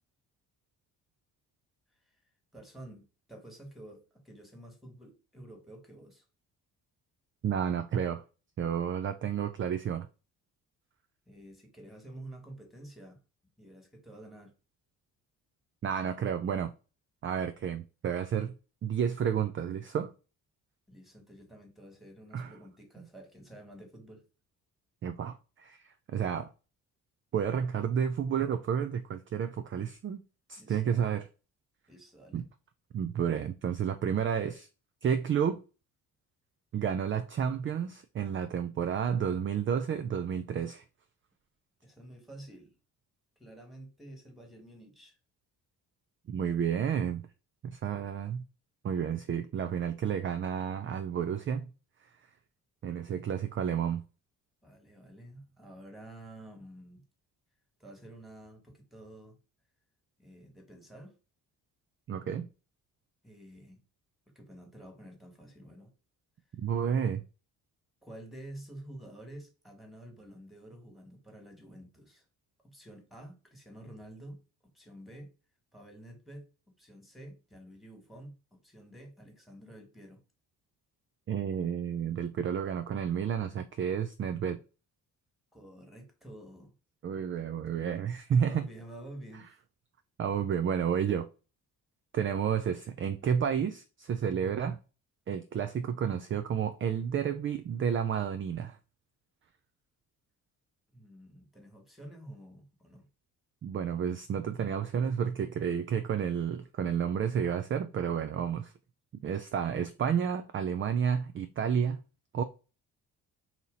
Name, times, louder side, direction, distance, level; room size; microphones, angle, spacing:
voice 1, 2.5-6.3 11.3-13.2 13.6-14.5 20.9-24.2 30.6-31.1 31.9-32.5 41.8-42.8 43.4-45.2 54.6-57.0 57.8-59.4 60.2-61.2 63.2-63.8 64.4-65.9 68.0-72.2 72.6-75.3 75.7-76.5 76.8-80.2 85.5-86.7 88.3-89.6 100.9-103.1, right 1 dB, ahead, 1.7 m, -50 dB
voice 2, 7.4-8.2 8.6-10.1 15.8-16.7 17.2-18.5 18.8-20.1 22.3-22.5 25.0-26.5 27.3-30.2 30.5-31.3 32.3-32.4 32.9-34.7 35.0-35.6 36.7-40.8 46.3-47.3 47.6-48.4 48.8-51.7 52.8-54.0 62.1-62.5 66.6-67.2 81.3-84.6 87.0-88.7 90.2-91.3 92.1-94.8 95.3-98.8 103.6-108.7 109.2-112.0 112.3-112.4, right 8 dB, 30° right, 0.4 m, -31 dB
2.8 x 2.7 x 3.9 m
hypercardioid pair, 50°, 44 cm